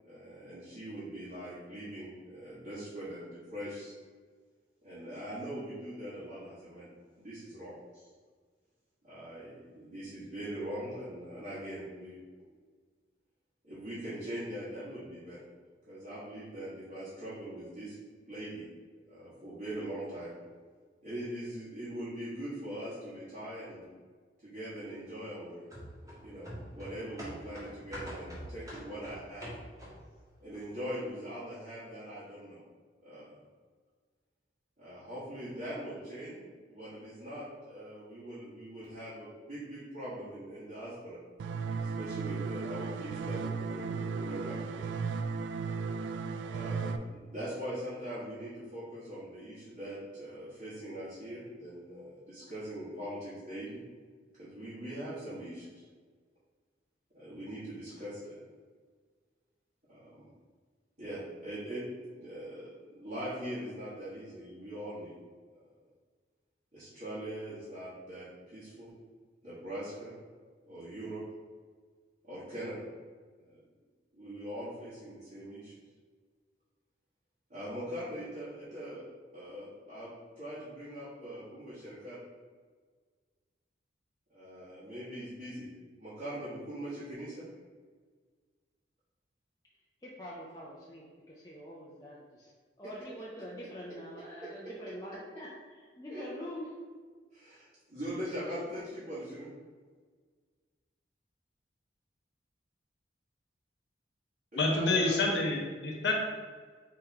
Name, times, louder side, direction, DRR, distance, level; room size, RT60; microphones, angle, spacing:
voice 1, 0.0-3.9 4.8-8.1 9.0-12.5 13.6-15.4 15.9-18.0 18.2-18.6 19.1-20.4 21.0-23.9 24.4-25.6 26.0-29.5 30.4-32.6 33.0-33.4 34.8-41.2 41.7-44.9 46.4-53.8 54.3-55.8 57.1-58.4 59.9-60.3 61.0-61.8 62.1-65.2 66.7-68.9 69.4-70.2 70.7-71.2 72.2-72.8 73.4-73.6 74.1-75.7 77.5-79.0 79.3-82.2 84.3-85.7 86.0-87.5 94.4-94.5 96.1-96.2 97.3-99.5 104.5-105.3, right 1 dB, 45° right, -12 dB, 1.4 m, -42 dB
sound 1, 25.7-30.2 30.5-30.6, equal, 20° right, 1.4 m, -45 dB
sound 2, 41.4-47.0, right 5 dB, 80° right, 0.3 m, -35 dB
voice 2, 90.0-92.5 92.8-96.7, equal, 20° left, -6 dB, 0.5 m, -45 dB
voice 3, 104.6-106.1, left 2 dB, 70° left, 0 dB, 0.8 m, -28 dB
4.3 x 3.5 x 3.5 m, 1.5 s
head